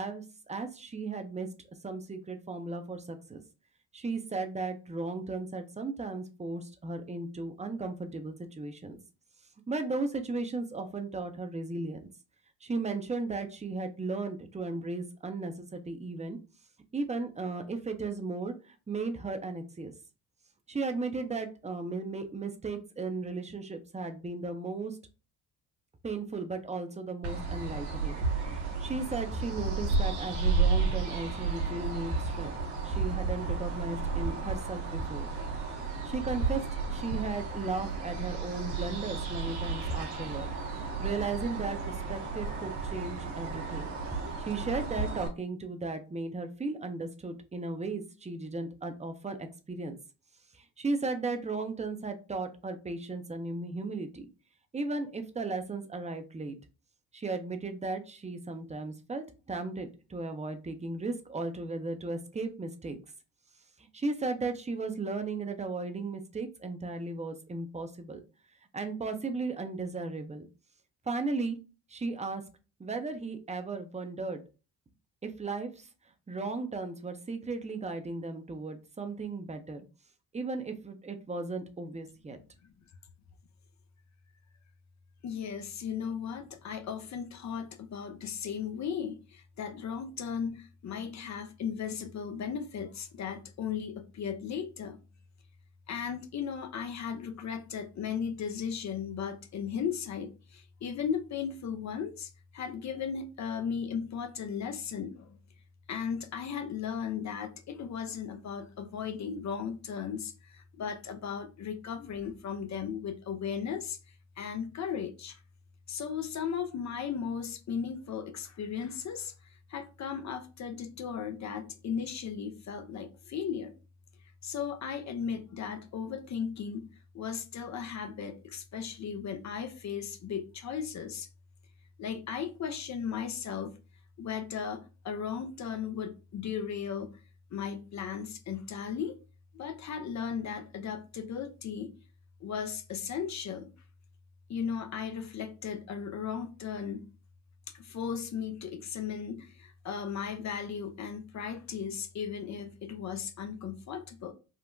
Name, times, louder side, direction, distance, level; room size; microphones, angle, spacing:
voice 1, 0.0-1.5 1.8-3.4 3.9-9.0 9.7-12.1 12.6-16.4 16.9-19.9 20.7-25.0 26.0-32.5 32.8-35.3 36.0-40.5 40.8-43.9 44.4-49.9 50.5-54.3 54.7-56.6 57.1-63.0 63.8-68.2 68.7-70.5 71.1-71.6 71.9-72.4 72.8-74.4 75.2-75.9 76.3-79.8 80.3-82.4, right 3 dB, 15° right, 0.6 m, -36 dB
sound 1, 27.2-45.3, right 4 dB, 65° right, 1.2 m, -32 dB
voice 2, 85.2-95.0 95.9-105.4 105.9-114.0 114.4-115.4 115.9-119.3 119.7-123.7 124.4-131.3 132.0-133.8 134.2-137.1 137.5-139.2 139.5-142.0 142.4-143.7 144.5-147.1 147.7-154.3, left 7 dB, 40° left, 0.5 m, -36 dB
3.7 x 2.1 x 2.5 m
hypercardioid pair, 55°, 43 cm